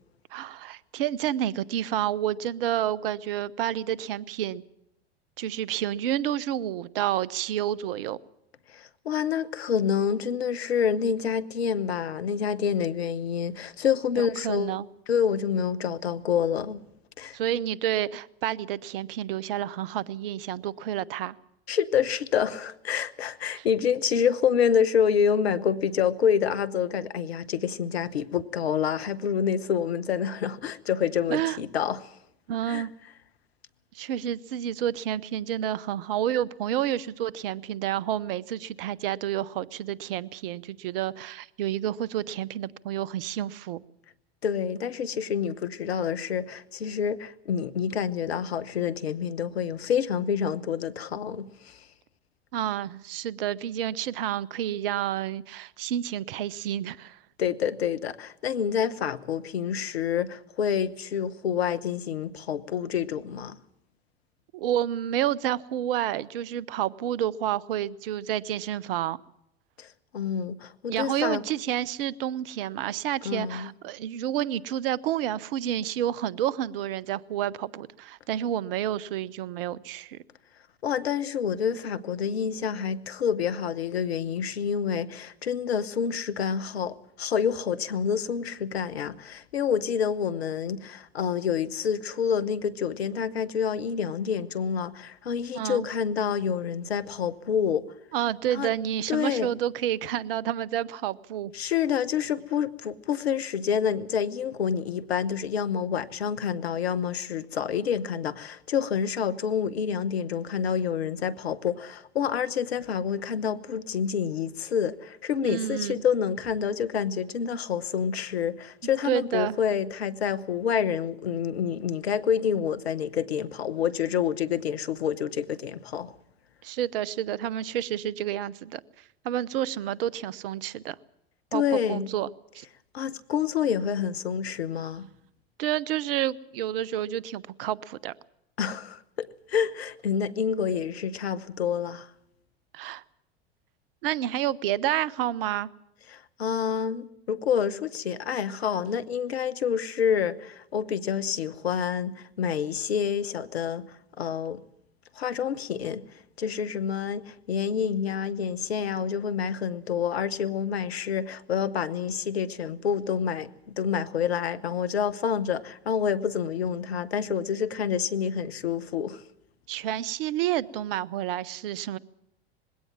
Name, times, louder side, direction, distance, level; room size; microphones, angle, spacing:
voice 1, 0.3-4.6 5.4-8.2 14.1-14.9 17.3-21.4 23.5-23.6 31.3-31.6 32.5-32.9 33.9-43.8 52.5-57.2 64.5-69.2 70.9-80.2 95.5-95.9 98.1-101.5 115.4-116.0 119.0-119.6 126.6-128.8 129.2-131.0 131.5-132.3 132.5-132.6 135.6-138.1 142.7-143.0 144.0-145.7 169.7-172.0, right 11 dB, 60° right, 0.8 m, -29 dB
voice 2, 8.7-14.7 15.1-16.8 17.2-17.4 21.7-32.1 32.7-32.8 44.4-51.8 57.4-63.6 69.8-69.9 70.1-71.4 73.2-73.7 80.8-97.9 98.5-98.7 99.1-99.5 101.5-126.1 131.5-132.1 132.9-135.1 138.6-142.1 146.1-153.8 154.2-154.6 155.2-156.0 156.4-169.2, left 7 dB, 75° left, 1.1 m, -28 dB
21.0 x 17.0 x 7.3 m
figure-of-eight pair, 85°, 31 cm